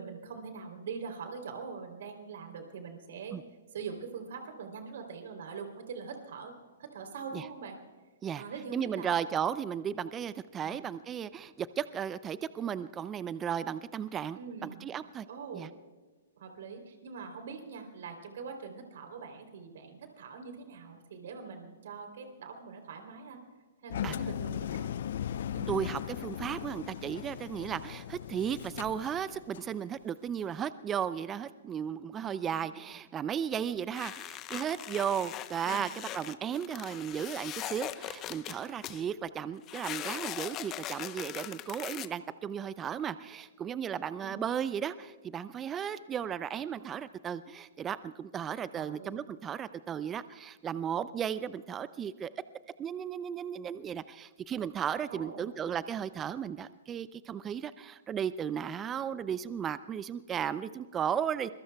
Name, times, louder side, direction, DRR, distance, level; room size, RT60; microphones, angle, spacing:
voice 1, 0.0-3.4 3.7-7.8 8.3-9.1 10.6-10.8 14.4-14.8 15.3-15.7 16.4-23.4 23.8-24.9 25.5-25.7 32.1-32.8 35.6-35.8 44.2-44.4 48.7-49.2 55.1-55.5, right 5 dB, 65° right, 4 dB, 3.4 m, -43 dB
voice 2, 8.7-15.3 15.5-15.7 24.0-24.2 25.7-52.3 52.8-61.5, right 8 dB, 20° right, 15 dB, 0.5 m, -35 dB
Engine, 23.9-29.7, left 10 dB, 60° left, 0.4 m, -38 dB
sound 1, 33.9-39.0 39.7-42.1, left 13 dB, 30° left, 0.8 m, -40 dB
25.5 x 22.5 x 2.3 m, 1.4 s
hypercardioid pair, 125°, 0 cm